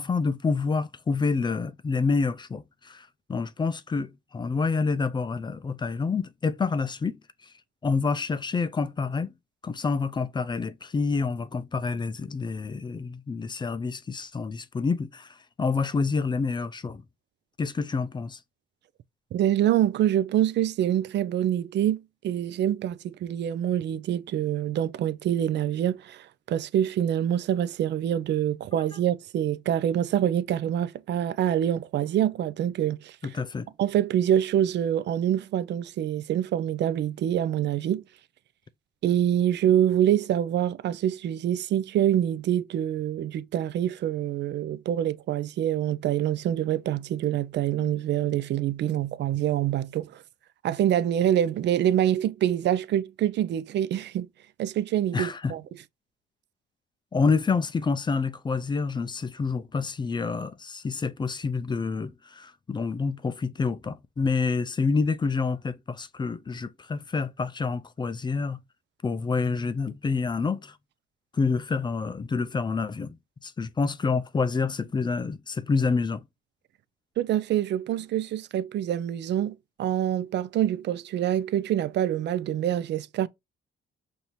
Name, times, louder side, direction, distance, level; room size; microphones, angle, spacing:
voice 1, 0.0-7.2 7.8-9.3 9.6-15.3 15.6-17.0 17.6-18.4 33.2-33.7 55.1-55.5 57.1-68.6 69.0-70.8 71.3-73.2 73.4-76.2, left 4 dB, 25° left, 0.4 m, -28 dB
voice 2, 19.3-33.2 33.8-38.0 39.0-50.2 50.6-54.3 54.6-55.6 77.2-83.3, right 11 dB, 60° right, 0.4 m, -26 dB
5.6 x 2.7 x 3.0 m
cardioid pair, 90°, 20 cm